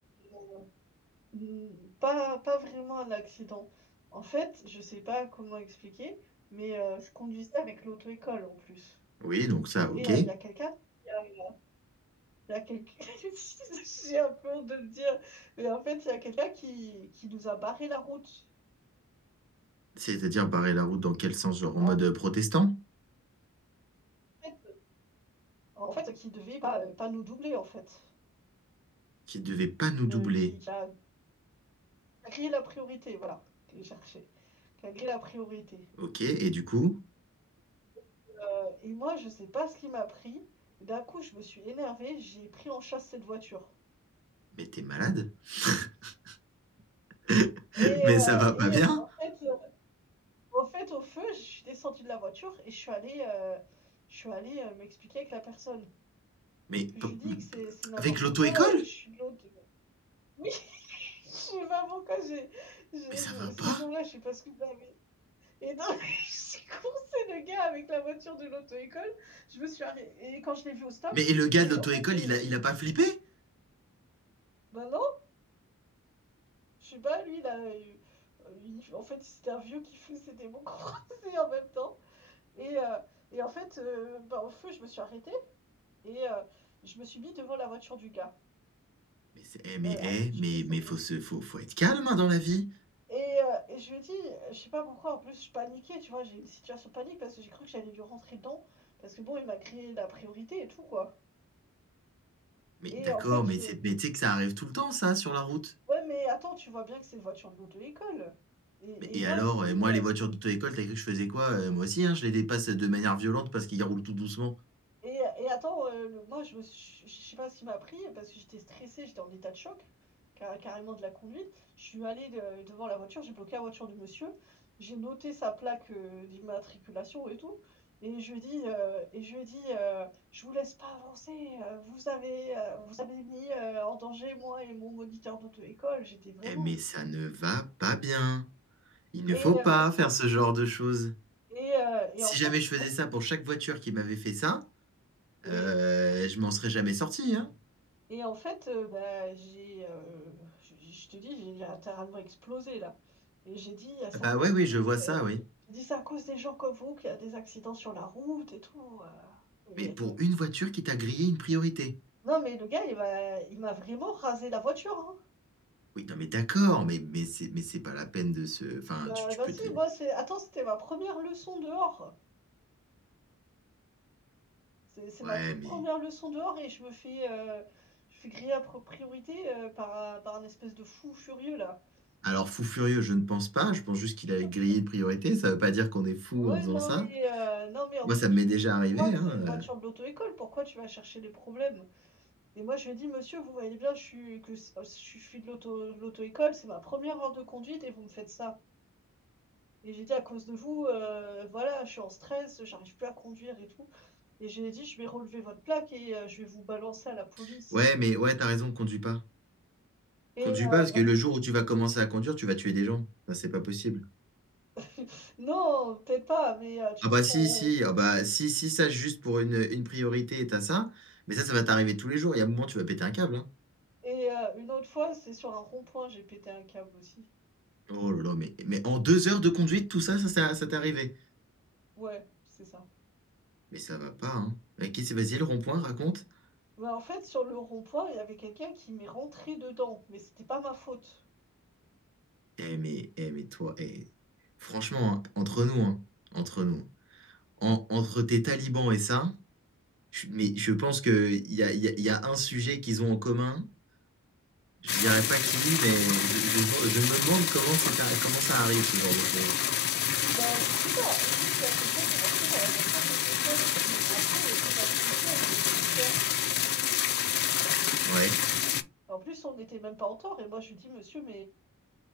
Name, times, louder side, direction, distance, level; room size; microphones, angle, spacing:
voice 1, 0.2-0.6 1.3-3.7 4.1-6.1 6.5-8.9 9.9-10.7 11.0-11.5 12.5-18.4 21.8-21.9 24.4-24.7 25.8-28.0 30.1-30.9 32.2-33.4 33.7-34.2 34.8-35.8 38.3-40.4 40.8-43.7 47.8-49.7 50.5-53.6 54.1-55.9 56.9-58.1 58.4-59.6 60.4-64.9 65.6-71.2 71.5-72.5 74.7-75.2 76.8-78.0 78.4-83.0 83.3-85.4 86.0-86.4 86.8-88.3 89.8-90.1 90.5-90.9 93.1-98.6 99.0-101.1 102.9-103.7 105.9-108.3 108.8-110.0 115.0-119.7 120.4-121.5 121.8-127.6 128.0-136.8 139.3-139.8 141.5-142.9 145.4-145.7 148.1-152.9 153.4-154.3 154.7-155.2 155.7-159.4 159.7-160.1 162.2-165.2 169.0-172.1 175.0-177.8 178.1-181.8 184.4-184.5 186.4-188.1 188.4-191.9 192.5-198.6 199.8-204.1 204.4-207.8 210.4-211.0 214.8-217.9 224.0-227.1 232.0-232.2 232.6-232.8 236.8-241.2 260.3-266.1 269.1-271.4, right 2 dB, 10° right, 1.4 m, -37 dB
voice 2, 9.2-10.3 19.9-22.8 29.3-30.5 36.0-37.0 44.6-46.4 47.3-49.0 56.7-57.4 58.0-58.8 63.1-63.8 71.1-73.2 89.6-92.7 102.8-105.7 109.1-114.5 136.4-138.4 139.1-141.1 142.3-144.6 145.4-147.5 154.2-155.4 159.8-161.9 166.0-169.1 175.2-175.8 182.2-187.1 188.0-189.6 207.7-209.2 210.4-214.0 217.0-223.4 227.9-231.1 233.7-236.2 242.6-244.0 244.6-246.0 246.3-246.8 247.6-249.3 250.1-253.7 254.8-259.5 268.0-268.4, right 2 dB, 60° right, 0.9 m, -28 dB
sound 1, 254.9-268.8, left 11 dB, 45° left, 0.4 m, -28 dB
4.4 x 2.6 x 4.4 m
head